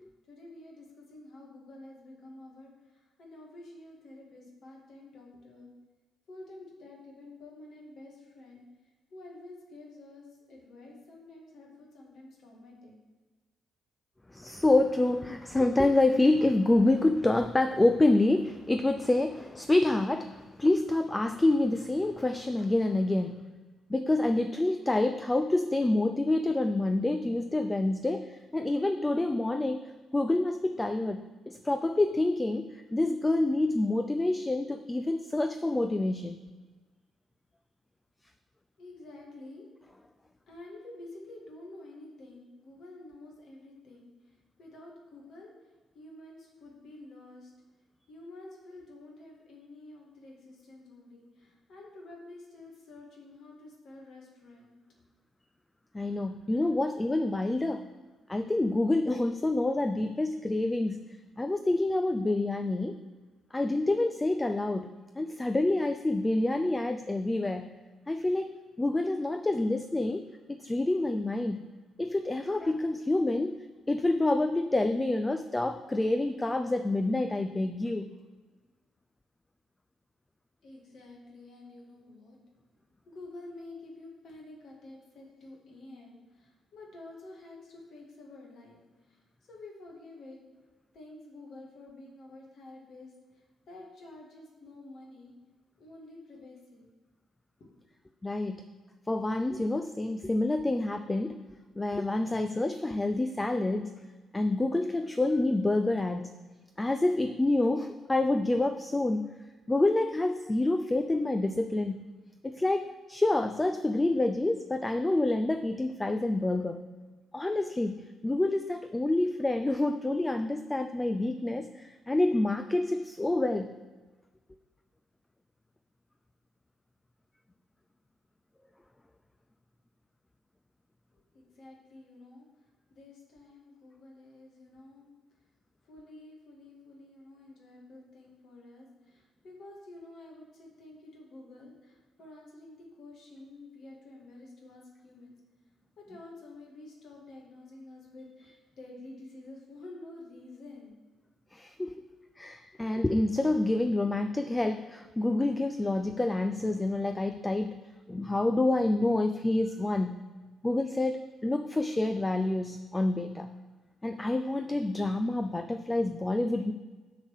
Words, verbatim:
Today we are discussing how Google has become our unofficial therapist, part-time doctor, full-time detective and permanent best friend who always gives us advice, sometimes helpful, sometimes traumatic. So true. Sometimes I feel if Google could talk back openly, it would say, Sweetheart, please stop asking me the same question again and again. Because I literally typed how to stay motivated on Monday, Tuesday, Wednesday, and even today morning, Google must be tired. It's probably thinking this girl needs motivation to even search for motivation. Exactly. And we basically don't know anything. Google knows everything. Without Google, humans would be lost. Humans will don't have any of their existence only and probably still searching how to spell restaurant. I know. You know what's even wilder? I think Google also knows our deepest cravings. I was thinking about biryani. I didn't even say it aloud. And suddenly I see biryani ads everywhere. I feel like Google is not just listening, it's reading my mind. If it ever becomes human, it will probably tell me, you know, stop craving carbs at midnight, I beg you. Exactly, and you know what? Google may give you panic attacks at two a m but also hacks to fix our life. So we forgive it. Thanks Google for being our therapist that charges no money, only privacy. Right. For once, you know, same similar thing happened where once I searched for healthy salads and Google kept showing me burger ads as if it knew I would give up soon. Google like has zero faith in my discipline. It's like, sure, search for green veggies, but I know you'll end up eating fries and burger. Honestly, Google is that only friend who truly understands my weakness and it markets it so well. Exactly, you know, this time Google is, you know, fully, fully, fully, you know, enjoyable thing for us because, you know, I would say thank you to Google for answering the question we are too embarrassed to ask humans. But also, maybe stop diagnosing us with deadly diseases for no reason. And instead of giving romantic help, Google gives logical answers. You know, like I typed, how do I know if he is one? Google said, look for shared values on beta. And I wanted drama, butterflies, Bollywood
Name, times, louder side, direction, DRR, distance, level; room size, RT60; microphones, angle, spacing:
voice 1, 0.3-5.7 6.3-13.0 38.8-39.7 40.5-47.5 48.1-54.7 80.6-82.4 83.0-88.8 89.0-89.2 89.5-90.4 90.9-95.3 95.8-96.8 97.6-97.7 131.1-132.5 132.9-135.1 135.8-145.4 146.0-151.0, left 2 dB, 55° left, -1 dB, 1.9 m, -49 dB
voice 2, 14.3-23.4 23.9-29.8 30.1-31.2 31.5-36.4 55.9-57.9 58.3-61.0 61.4-63.0 63.5-64.9 65.2-67.7 68.1-70.2 70.5-71.7 72.0-73.6 73.9-78.1 98.2-98.6 99.1-101.4 101.8-103.9 104.3-106.3 106.8-109.3 109.7-112.0 112.4-116.8 117.3-123.7 151.5-152.1 152.4-157.8 158.1-160.2 160.6-163.5 164.0-166.7, left 2 dB, 20° left, 8 dB, 0.5 m, -27 dB
6.9 x 3.9 x 6.4 m, 1.3 s
figure-of-eight pair, 40°, 0 cm